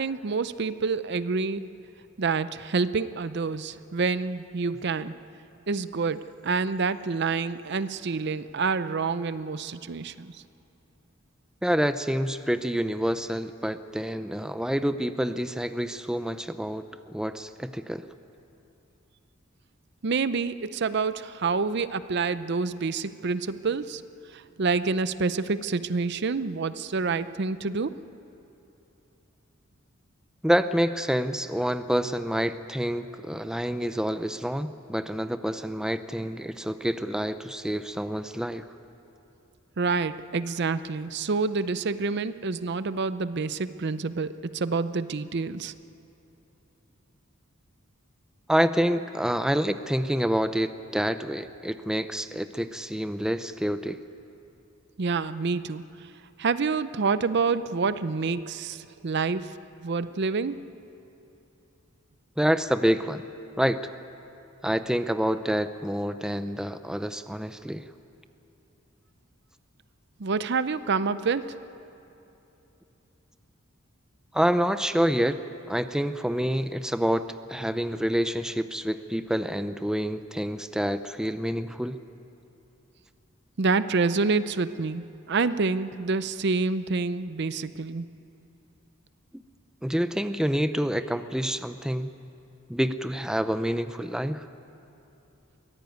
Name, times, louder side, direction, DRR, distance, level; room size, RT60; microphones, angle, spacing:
voice 1, 0.0-1.7 2.2-5.1 5.7-10.3 20.0-24.0 24.3-27.9 39.8-45.7 55.0-55.9 56.4-59.6 59.8-60.6 70.2-71.6 83.6-88.1, right 4 dB, 55° right, 14 dB, 0.6 m, -27 dB
voice 2, 11.6-18.0 30.4-38.7 48.5-54.0 62.4-63.2 63.6-63.8 64.6-67.8 74.3-75.4 75.7-82.0 89.8-92.1 92.7-94.5, equal, 5° right, 10 dB, 0.5 m, -27 dB
23.0 x 16.5 x 9.2 m, 2.9 s
head